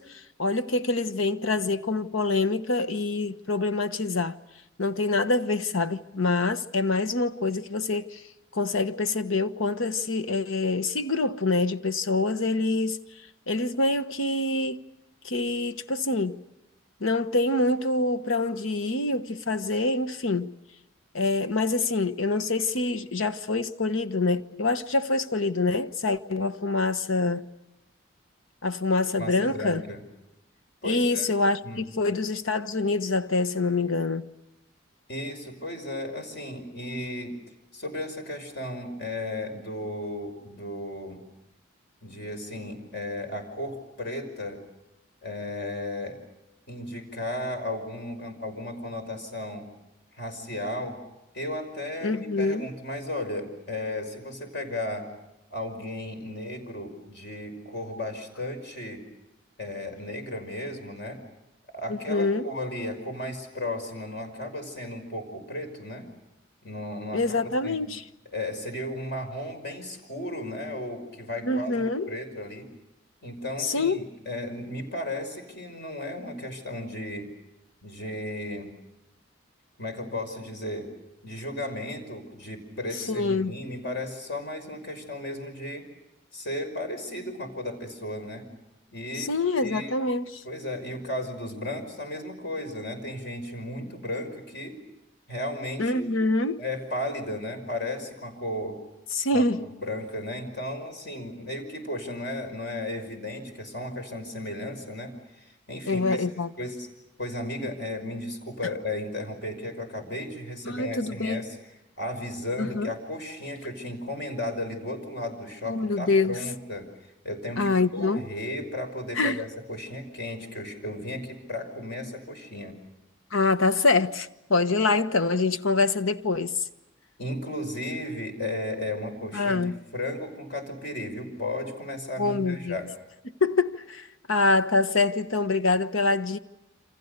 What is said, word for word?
Olha o que que eles vêm trazer como polêmica e problematizar. Não tem nada a ver, sabe? Mas é mais uma coisa que você consegue perceber o quanto esse, eh, esse grupo, né, de pessoas, eles, eles meio que, que, tipo assim, não tem muito para onde ir, o que fazer, enfim. É, mas assim, eu não sei se já foi escolhido, né? Eu acho que já foi escolhido, né? Saiu a fumaça, a fumaça Massa branca. branca. Pois Isso, eu é. acho que Hum. foi dos Estados Unidos até, se eu não me engano. Isso, pois é, assim, e sobre essa questão é, do, do, de, assim, é, a cor preta é, indicar algum, alguma conotação racial, eu até me pergunto, Uhum, mas olha, é, se você pegar alguém negro de cor bastante é, negra mesmo, né? Aquela cor uhum, ali, a cor mais próxima, não acaba sendo um pouco preto, né? Não, não acaba sendo. exatamente. É, seria um marrom bem escuro, né? Ou que vai quase no Uhum, preto ali. Então, sim, assim, é, me parece que não é uma questão de, de, como é que eu posso dizer, de julgamento, de preto ser ruim, sim, me parece só mais uma questão mesmo de ser parecido com a cor da pessoa, né? E, sim, e exatamente. pois é, e o caso dos brancos, a mesma coisa, né? Tem gente muito branca que realmente Uhum, é pálida, né? Parece com a cor, com a cor sim, branca, né? Então, assim, meio que, poxa, não é, não é evidente que é só uma questão de semelhança, né? Enfim, é, mas, exato. pois, pois amiga, é, me desculpa, é, interromper aqui, é que eu acabei de receber Ai, um tudo bem. S M S avisando que a Uhum. coxinha que eu tinha encomendado ali do outro lado do Oh, shopping meu está Deus. pronta. Eu tenho que Ah, então. correr para poder pegar essa coxinha quente, que eu, eu vim aqui para comer essa coxinha. Ah, tá certo. Pode ir lá então, a gente conversa depois. Inclusive, é, é uma coxinha de Ah, frango com catupiry, viu? Pode começar a oh, meu Deus. rangajar. Ah, tá certo então, obrigada pela dica.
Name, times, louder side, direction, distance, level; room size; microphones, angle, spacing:
voice 1, 0.0-4.4 4.8-8.2 8.5-13.0 13.5-14.8 15.2-16.4 17.0-20.5 21.1-27.5 28.6-29.8 30.8-34.3 52.0-52.7 61.9-62.5 67.1-68.0 71.4-72.1 73.6-74.1 83.0-83.5 89.1-90.4 95.8-96.6 99.1-99.7 105.9-106.5 110.6-111.4 112.6-112.9 115.6-116.4 117.6-118.2 119.1-119.4 123.3-126.7 129.3-129.8 132.2-132.8 133.4-136.4, left 3 dB, 85° left, 1.2 m, -25 dB
voice 2, 29.2-30.0 30.8-31.3 31.6-31.8 35.1-37.4 37.7-41.2 42.0-44.6 45.2-46.2 46.7-49.7 50.1-51.0 51.3-55.1 55.5-59.0 59.6-61.2 61.7-66.1 66.6-67.3 67.6-67.9 68.3-71.8 72.1-72.7 73.2-77.3 77.8-78.8 79.8-80.9 81.2-85.9 86.3-88.5 88.9-89.3 89.6-89.9 90.4-94.8 95.3-96.1 96.6-98.8 99.3-99.4 99.7-106.3 106.6-106.9 107.2-111.5 112.0-116.9 117.2-122.8 127.2-132.9, left 1 dB, 55° left, 5.5 m, -34 dB
29.0 x 27.0 x 6.7 m
head